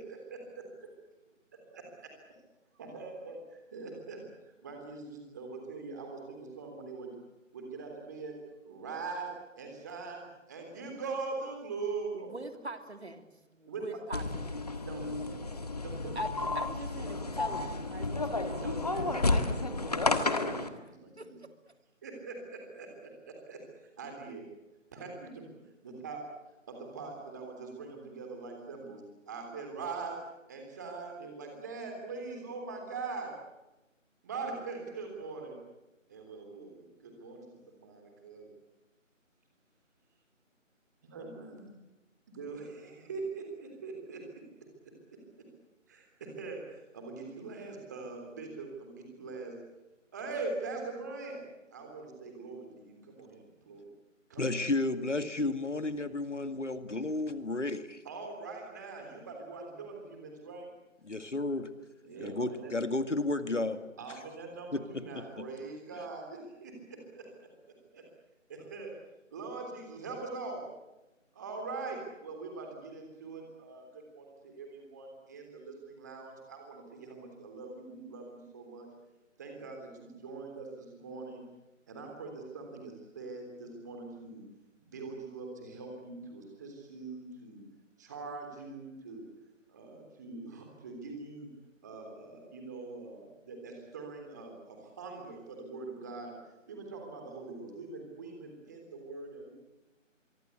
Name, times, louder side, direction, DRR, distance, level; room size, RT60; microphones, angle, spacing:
voice 1, 2.8-4.2 4.6-7.1 7.5-8.3 8.6-9.3 9.6-12.3 13.7-13.8 14.9-15.4 15.8-16.4 18.6-21.4 22.0-24.4 24.9-25.6 25.8-26.2 26.7-29.0 29.3-30.1 30.5-33.3 34.2-35.6 36.1-38.5 41.0-41.7 42.3-44.2 44.6-44.7 45.9-49.5 50.1-51.4 51.7-53.9 54.3-54.6 58.0-60.7 62.0-62.7 64.0-67.5 67.9-68.0 68.5-68.9 69.3-70.6 71.3-78.9 79.4-81.4 81.9-84.4 84.8-87.6 88.0-89.2 89.7-91.5 91.8-96.3 96.7-99.5, right 4 dB, 15° right, 3 dB, 3.4 m, -42 dB
voice 2, 12.1-14.7 15.9-18.7 21.2-21.3, right 2 dB, 55° right, 7 dB, 3.0 m, -43 dB
Supermarket checkout conveyor belt with cash register till, 14.1-20.7, left 3 dB, 30° left, 1.7 m, -31 dB
voice 3, 54.4-58.0 61.0-61.7 62.2-63.8 64.7-65.5, left 2 dB, 65° left, 10 dB, 2.2 m, -32 dB
24.5 x 24.0 x 8.4 m, 1.0 s
figure-of-eight pair, 165°, 39 cm